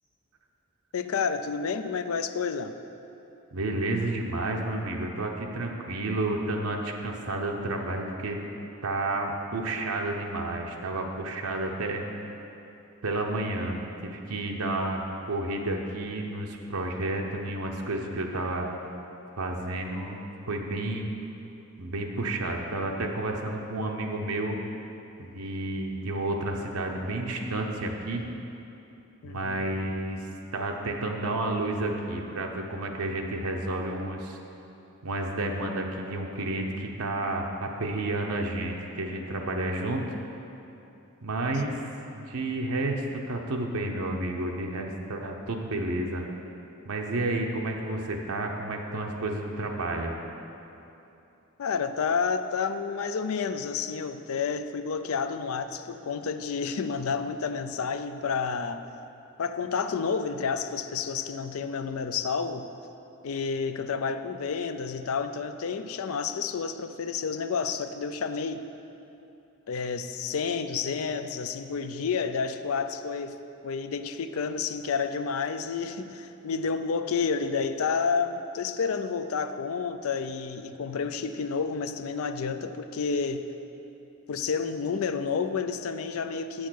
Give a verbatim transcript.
Ei, cara, tudo bem? Como é que vai as coisas? Beleza demais, meu amigo. Eu tô aqui tranquilo, dando uma descansada do trabalho, porque tá puxada demais. Tava puxada até pela manhã. Tive que dar uma corrida aqui nos projetos, em umas coisas que eu tava fazendo. Foi bem, bem puxado. Tava até conversando com um amigo meu de, de uma outra cidade bem distante aqui, mas tá tentando dar uma luz aqui para ver como é que a gente resolve uns, umas demandas aqui de um cliente que tá aperreando a gente, que a gente trabalha junto, mas de resto tá tudo bem, meu amigo, de resto tá tudo beleza. Mas e aí, como é que você tá? Como é que estão as coisas do trabalho? Cara, tá, tá mais ou menos assim. Eu até fui bloqueado no Whats por conta de mandar muita mensagem para para contato novo, entre aspas, pessoas que não têm o meu número salvo, e que eu trabalho com vendas e tal, então eu tenho que chamar as pessoas para oferecer os negócios. Só que daí eu chamei é, cem, duzentos, assim por dia, e daí acho que o Whats foi, foi identificando assim que era demais e me deu um bloqueio ali. Daí tá, tô esperando voltar a conta e, e comprei um chip novo, mas também não adianta porque por ser um número novo, eles também já meio que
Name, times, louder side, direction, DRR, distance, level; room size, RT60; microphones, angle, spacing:
voice 1, 0.9-2.7 29.2-29.7 51.6-58.8 59.4-62.7 63.2-68.6 69.7-83.4 84.3-86.7, left 5 dB, 75° left, 9 dB, 0.5 m, -30 dB
voice 2, 3.5-8.4 8.8-12.0 13.0-18.7 19.4-20.2 20.5-21.1 21.8-24.6 25.2-28.3 29.2-34.4 35.0-40.1 41.2-41.8 42.1-46.2 46.8-50.1, right 2 dB, 85° right, 1 dB, 0.8 m, -31 dB
8.2 x 6.3 x 6.3 m, 2.9 s
head